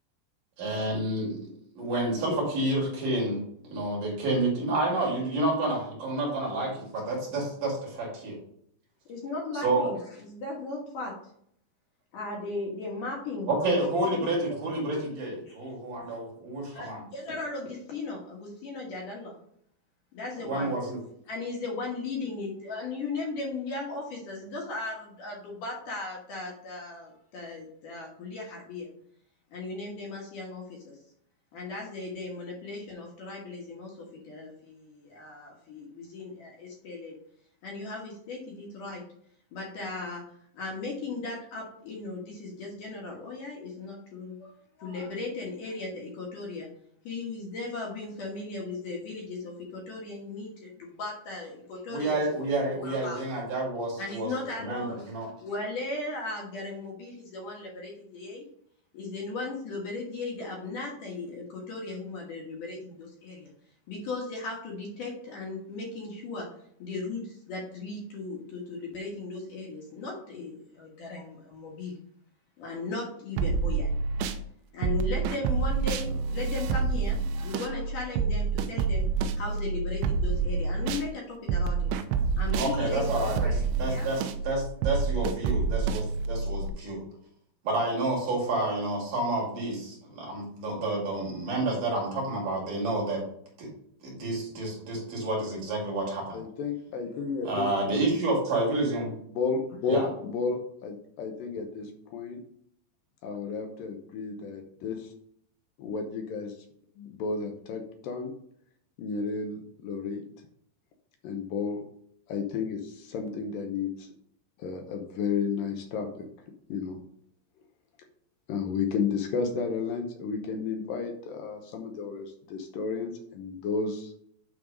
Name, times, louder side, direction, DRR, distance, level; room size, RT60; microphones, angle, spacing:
voice 1, 0.6-1.4 1.8-3.4 3.7-8.4 9.5-9.9 13.5-17.0 20.4-21.0 51.9-54.3 54.6-55.3 82.6-87.0 87.6-93.2 93.6-93.7 94.0-96.4 97.4-99.1 99.9-100.1, right 2 dB, 50° right, -3 dB, 3.6 m, -29 dB
voice 2, 9.1-11.1 12.1-14.6 14.9-15.0 15.5-15.6 16.7-19.3 20.1-20.7 21.3-28.9 29.5-31.0 31.5-37.2 37.6-39.0 39.5-40.2 40.5-44.5 44.8-46.7 47.0-52.2 52.8-53.2 54.0-58.4 58.9-63.5 63.9-66.5 66.8-72.0 72.6-74.0 74.7-79.1 79.4-81.9 82.3-83.1 83.4-83.5 83.9-84.1, left 3 dB, 60° left, -2 dB, 2.3 m, -37 dB
sound 1, 73.4-74.4 74.8-81.1 81.5-86.7, right 4 dB, 85° right, 3.1 m, -28 dB
voice 3, 96.3-98.1 99.2-102.4 103.2-105.1 105.8-106.5 107.0-108.3 109.0-110.2 111.2-111.8 112.3-114.1 114.6-116.1 116.7-117.0 118.5-124.1, left 5 dB, 80° left, 3 dB, 2.0 m, -32 dB
9.1 x 3.8 x 5.2 m, 0.67 s
omnidirectional pair, 5.3 m